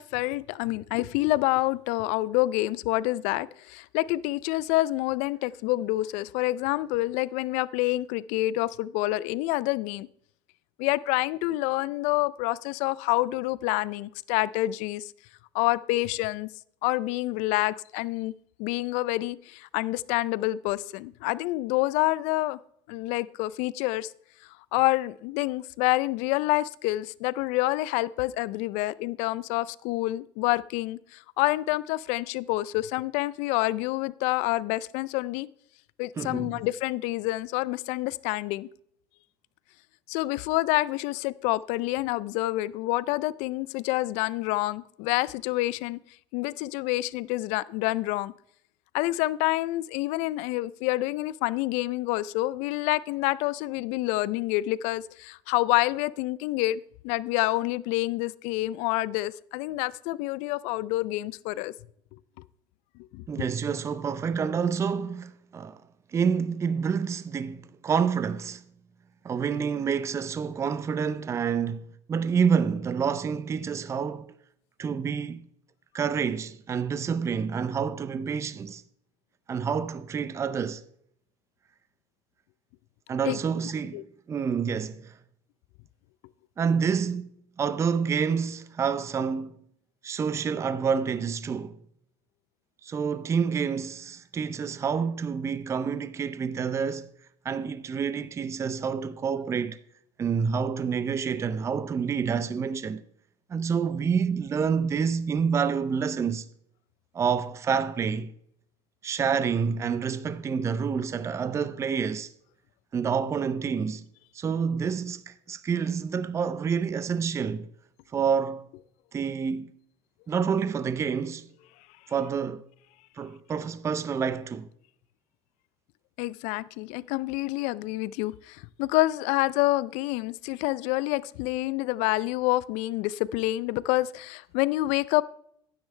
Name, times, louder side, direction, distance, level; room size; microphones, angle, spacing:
voice 1, 0.0-10.1 10.8-15.1 15.5-16.5 16.8-18.3 18.6-22.6 22.9-24.1 24.7-35.5 36.0-38.7 40.1-46.0 46.3-48.3 48.9-61.7 63.1-63.2 83.3-83.4 83.9-84.0 126.2-135.2, left 18 dB, 70° left, 0.5 m, -27 dB
voice 2, 36.2-36.6 63.3-65.8 66.1-68.6 69.2-74.3 74.8-75.5 75.9-78.8 79.5-80.8 83.1-85.1 86.6-89.6 90.0-91.8 92.8-97.1 97.4-99.8 100.2-103.0 103.5-106.5 107.1-108.3 109.0-112.3 112.9-114.1 114.3-117.7 118.1-118.7 119.1-119.7 120.3-121.5 122.1-122.6 123.2-124.7, right 6 dB, 25° right, 0.5 m, -28 dB
11.5 x 9.6 x 3.3 m
supercardioid pair, 120°, 12 cm